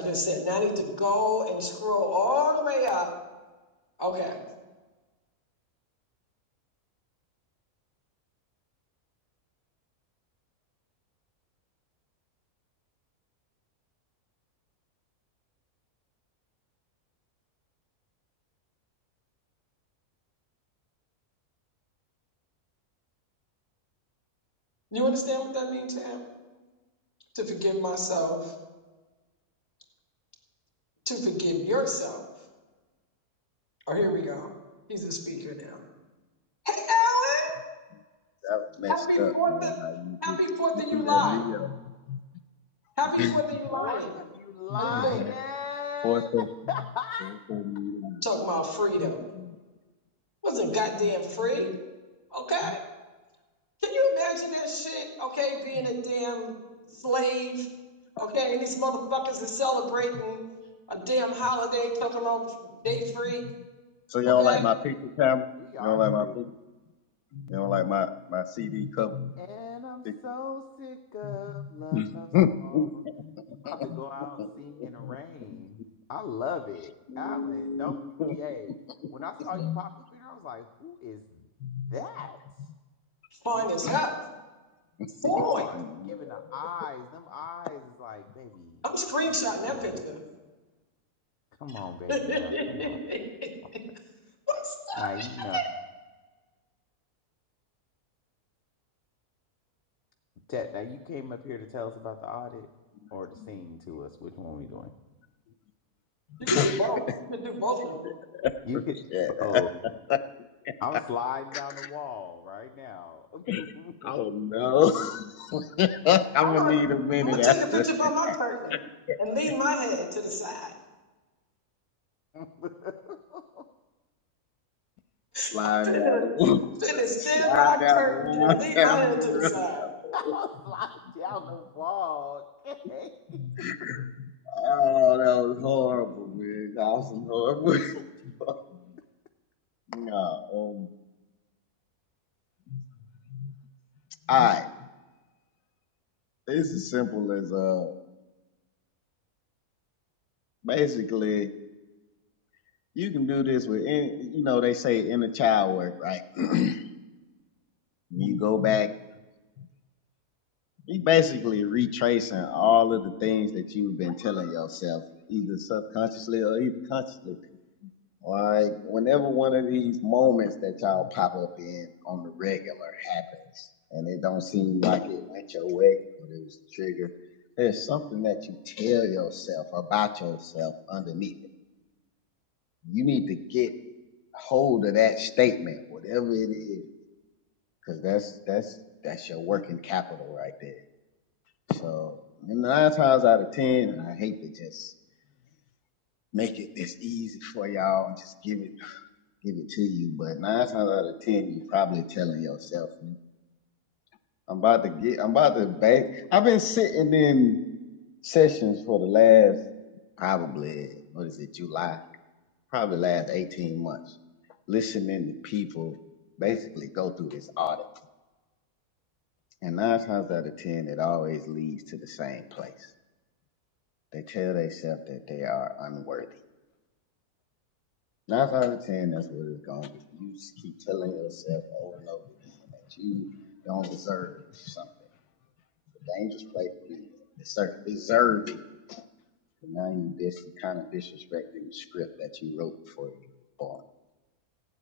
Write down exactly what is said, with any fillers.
Just said, now I need to go and scroll all the way up. Okay. You understand what that means, Tam? To forgive myself. To forgive yourself. Oh, here we go. He's a speaker now. Hey, Alan! Happy Fourth of Happy Fourth of July. Happy Fourth of July. July. Fourth of Talking about freedom. Wasn't goddamn free. Okay. Can you imagine that shit? Okay, being a damn slave. Okay, and these motherfuckers are celebrating a damn holiday, talking about day free. So you don't okay. like my picture, Tamara? You don't like my picture? You don't like my, my C D cover? And I'm so sick of love. I could go out and sing in the rain. I love it. Alan, don't hey. When I saw you pop up here, I was like, who is that? Fine as hell. Boy. Giving the eyes. Them eyes is like, baby. I'm screenshotting that picture. Come on, baby. What's that? Right, you know. Ted, now you came up here to tell us about the audit or to sing to us. Which one are we doing? You can do both. You can do both of them. You could. Oh. I'm sliding down the wall right now. Oh no! I'm gonna need a minute. I'm gonna take a picture by my curtain and lean my head to the side. Slide down. Finish stand by the curtain and lean my head to the side. Slide down the wall. Oh, that was horrible, man. That was horrible. No, um, all right. It's as simple as uh, basically, you can do this with any, you know, they say inner child work, right? You go back, you basically retracing all of the things that you've been telling yourself, either subconsciously or even consciously. Like, whenever one of these moments that y'all pop up in on the regular happens, and it don't seem like it went your way, or it was a trigger, there's something that you tell yourself about yourself underneath it. You need to get hold of that statement, whatever it is, because that's that's that's your working capital right there. So, nine times out of ten, and I hate to just make it this easy for y'all and just give it give it to you, but nine times out of ten, you're probably telling yourself, I'm about to get, I'm about to bake. I've been sitting in sessions for the last, probably, what is it, July? Probably last eighteen months, listening to people basically go through this audit. And nine times out of ten, it always leads to the same place. They tell themselves that they are unworthy. Nine out of ten, that's what it's going to be. You just keep telling yourself over and over again that you don't deserve something. It's a dangerous place to be. It's deserving. But now you dis- kind of disrespecting the script that you wrote before you were born.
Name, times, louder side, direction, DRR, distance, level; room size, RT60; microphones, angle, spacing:
voice 1, 0.0-3.1 4.0-4.4 24.9-26.2 27.3-28.5 31.1-32.3 33.9-34.5 34.9-35.8 36.6-37.6 38.9-39.7 40.2-41.4 43.0-44.1 44.8-45.2 48.2-49.2 50.4-51.7 52.3-52.8 53.8-56.5 56.9-57.7 58.2-60.4 60.9-63.4 64.3-64.6 83.4-84.1 85.2-85.6 88.8-90.2 91.7-91.8 92.1-93.5 94.5-95.7 106.4-108.0 116.4-116.7 117.2-118.8 119.2-120.7 125.3-126.3 126.8-129.8, left 1 dB, 15° left, 2 dB, 2.6 m, -27 dB
voice 2, 38.4-39.3 39.6-40.4 40.9-41.7 42.1-42.2 43.2-43.4 44.7-45.3 46.0-46.5 47.5-48.2 49.0-49.1 58.2-58.3 62.9-63.0 64.1-65.5 65.8-66.5 67.3-69.3 70.0-70.1 71.2-72.9 73.2-73.4 73.6-74.0 74.4-75.2 75.5-75.6 77.1-77.9 78.2-78.4 79.0-79.1 79.5-79.8 81.6-82.0 83.8-84.0 85.0-85.1 85.7-86.6 106.4-106.8 108.0-108.8 109.1-109.6 110.1-110.2 110.6-110.7 113.5-113.7 114.0-117.8 118.3-118.4 119.1-119.2 125.4-126.6 127.3-130.3 133.3-138.0 138.4-138.6 139.9-140.9 142.7-142.8 143.3-143.5 144.3-144.7 146.5-148.0 150.6-151.5 153.0-156.8 158.1-158.9 159.6-159.7 160.9-165.0 165.3-167.4 168.2-177.1 177.6-181.3 182.8-183.7 184.3-186.9 187.8-188.8 189.0-190.8 191.7-194.9 196.3-199.1 199.4-203.2 204.5-207.6 208.2-209.6 210.2-212.0 212.7-214.2 214.7-215.9 216.4-217.9 219.6-222.9 224.1-226.3 228.3-232.5 233.0-233.3 233.7-234.9 236.1-237.1 237.4-238.6 238.9-239.0 239.6-243.2 243.6-243.8, left 9 dB, 85° left, 12 dB, 1.2 m, -27 dB
voice 3, 43.7-47.4 65.7-66.4 69.4-72.3 72.6-72.9 73.6-75.8 76.1-77.9 78.2-78.7 79.1-81.5 81.9-82.4 83.5-83.6 85.3-85.8 86.1-88.8 89.7-90.0 91.6-93.0 95.0-95.6 100.5-102.7 103.1-104.9 108.6-108.9 109.4-109.7 110.8-114.1 122.3-123.6 130.1-133.1, left 7 dB, 55° left, 6 dB, 0.9 m, -37 dB
16.0 x 8.1 x 9.7 m, 1.2 s
omnidirectional pair, 1.6 m